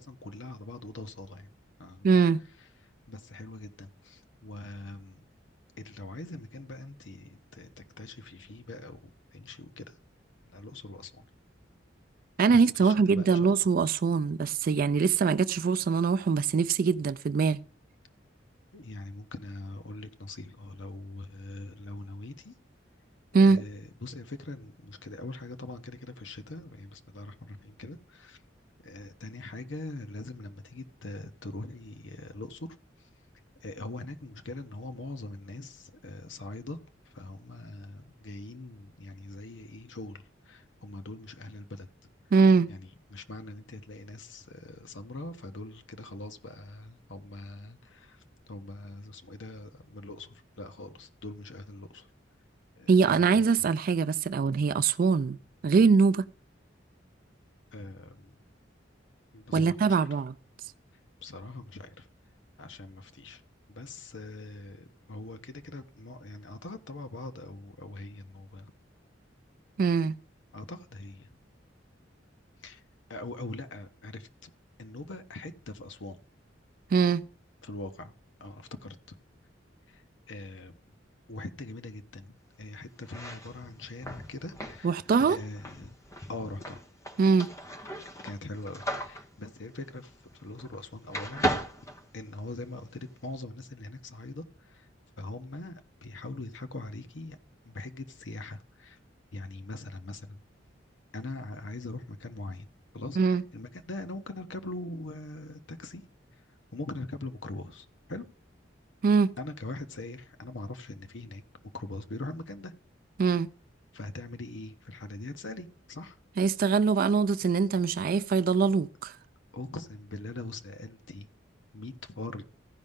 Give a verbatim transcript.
أصلا كلها على بعض أوضة وصالة يعني. آه. امم. بس حلوة جدا. و لو عايزة مكان بقى انت ت- تكتشفي فيه بقى وتمشي وكده، الأقصر وأسوان. انا بس نفسي في اروح الشتاء بقى جدا إن شاء الله. الاقصر واسوان، بس يعني لسه ما جاتش فرصه ان انا اروحهم، بس نفسي جدا في دماغي. يعني ممكن أقول لك نصيحة، لو لو نويتي. امم. آه، بصي الفكرة مش كده، أول حاجة طبعا كده كده في الشتاء يعني بسم الله الرحمن الرحيم كده. آه، تاني حاجة لازم لما تيجي ت- تروحي آه، الأقصر. آه، هو هناك المشكلة إن هو معظم الناس آه، صعايدة، فهم جايين يعني زي إيه شغل. هم دول مش أهل البلد. امم. يعني مش معنى إن أنت هتلاقي ناس آه، سمرة فدول كده خلاص بقى هم هم اسمه إيه ده من الأقصر، لا خالص دول مش أهل الأقصر. آه، هي انا فاهمة عايزه قصدي؟ اسال حاجه بس الاول، هي اسوان غير النوبه آه، ولا بصراحة مش تبع عارف. بعض؟ بصراحة مش عارف عشان مفتيش. بس آه، هو كده كده مع- يعني أعتقد تبع بعض أو أو هي النوبة. امم. أعتقد هي، أو أو لأ عرفت. النوبة حتة في أسوان امم. في الواقع. أه افتكرت. آه، وحتة جميلة جدا. آه، حتة فيها عبارة عن شارع كده. رحتها. اه. آه، رحتها. امم. كانت حلوة أوي. بس هي الفكرة في في الأقصر وأسوان أولا، إن هو زي ما قلت لك معظم الناس اللي هناك صعايدة. فهم بيحاولوا يضحكوا عليكي بحجة السياحة. يعني مثلا مثلا انا عايز اروح مكان معين. خلاص. امم. المكان ده انا ممكن اركب له آه، تاكسي، وممكن اركب له ميكروباص. حلو. امم. انا كواحد سايح انا ما اعرفش ان في هناك ميكروباص بيروح المكان ده. امم. فهتعملي ايه في الحاله دي؟ هتسالي صح. هيستغلوا بقى نقطه ان انت مش عارف فيضللوك. اقسم بالله لو سالتي مية فرد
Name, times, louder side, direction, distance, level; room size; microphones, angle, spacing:
voice 1, 0.0-1.5 1.8-2.2 2.6-2.7 3.1-5.2 5.8-9.0 9.3-10.0 10.4-11.3 12.5-13.5 18.7-22.5 23.4-28.4 28.8-32.7 33.0-33.1 33.6-41.9 42.7-52.1 52.8-53.7 57.7-58.4 59.3-60.2 61.2-62.1 62.6-63.4 63.7-68.7 70.5-71.3 72.6-72.8 73.1-74.5 74.8-76.2 77.6-78.1 78.4-79.2 79.9-80.8 81.3-86.0 86.3-86.8 88.2-91.5 92.1-94.9 95.2-97.4 97.6-99.0 99.3-100.4 101.1-102.7 102.9-106.0 106.3-106.4 106.7-108.3 109.4-111.4 111.7-112.7 113.9-116.2 119.5-121.3 121.7-122.5, left 2 dB, 75° left, 1.0 m, -42 dB
voice 2, 2.0-2.4 12.4-17.6 23.3-23.6 42.3-42.7 52.9-55.4 55.6-56.2 59.5-60.3 69.8-70.1 76.9-77.2 84.8-85.4 87.2-87.5 103.2-103.4 109.0-109.3 113.2-113.5 116.4-119.2, right 5 dB, 50° right, 0.3 m, -23 dB
sound 1, 83.0-90.8 91.1-92.7, equal, 15° left, 0.9 m, -37 dB
15.0 x 5.4 x 3.6 m
head